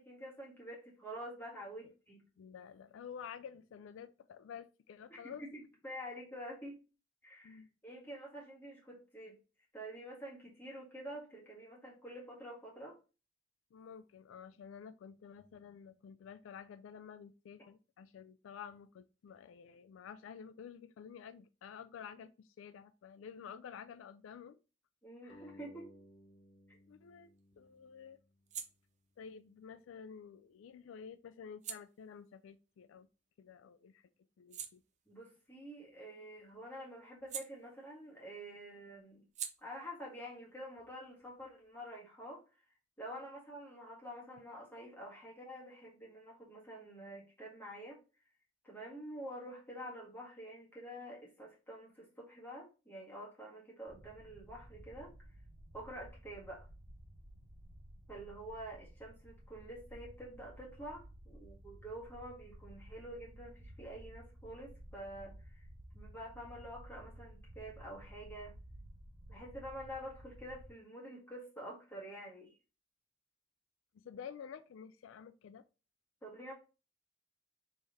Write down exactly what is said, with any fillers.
انت اصلا كبرتي خلاص بقى اتعودتي. لا لا، هو عجل بسندات بس كده خلاص. كفايه عليك بقى. يمكن مثلا عشان انت مش كنت بتستخدميه مثلا كتير وكده، بتركبيه مثلا كل فتره وفتره. ممكن اه، عشان انا كنت مثلا كنت بركب العجل ده لما بنسافر، عشان طبعا ما كنت ما يعني ما اعرفش، اهلي ما كانوش بيخلوني أج- اجر عجل في الشارع، فلازم اجر عجله قدامهم. بس و- طيب مثلا ايه الهوايات مثلا انت عملتيها لما سافرتي او كده، او ايه الحاجات اللي انت. بصي، آه، هو انا لما بحب اسافر مثلا، آه، على حسب يعني وكده موضوع السفر اللي انا رايحاه. لو انا مثلا هطلع مثلا ان انا اصيف او حاجه، بحب ان انا اخد مثلا كتاب معايا، تمام، واروح كده على البحر يعني كده الساعه ستة ونص الصبح بقى، يعني اقعد فاهمه كده قدام البحر كده واقرا الكتاب بقى. فاللي هو الشمس بتكون لسه هي بتبدأ تطلع، والجو فاهمة بيكون حلو جدا، مفيش فيه أي ناس خالص. ف بقى فاهمة اللي هو أقرأ مثلا كتاب أو حاجة، بحس فاهمة إن أنا بدخل كده في المود القصة أكتر يعني. تصدقي ان انا كان نفسي اعمل كده. طب ليه؟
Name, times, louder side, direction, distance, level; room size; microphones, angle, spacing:
voice 1, 0.0-2.2 5.1-6.8 7.2-9.4 9.7-13.0 17.6-17.7 25.0-25.9 26.7-26.8 35.1-39.2 39.6-42.4 43.0-48.0 48.6-55.1 55.7-56.6 58.1-65.7 65.9-68.5 69.3-72.5 76.2-76.5, equal, 10° left, 1.7 m, -48 dB
voice 2, 2.4-5.4 7.4-7.7 13.7-22.3 22.6-24.6 25.2-25.5 26.9-27.3 27.6-28.2 29.2-33.1 33.4-34.0 34.4-34.8 74.0-75.6, left 7 dB, 80° left, 0.3 m, -51 dB
sound 1, 25.3-28.5, equal, 25° left, 0.8 m, -59 dB
sound 2, 26.7-33.6 34.0-38.2 38.5-41.9, right 8 dB, 40° right, 0.5 m, -52 dB
sound 3, 53.8-70.7, right 1 dB, 65° right, 1.4 m, -54 dB
3.5 x 3.3 x 4.0 m
head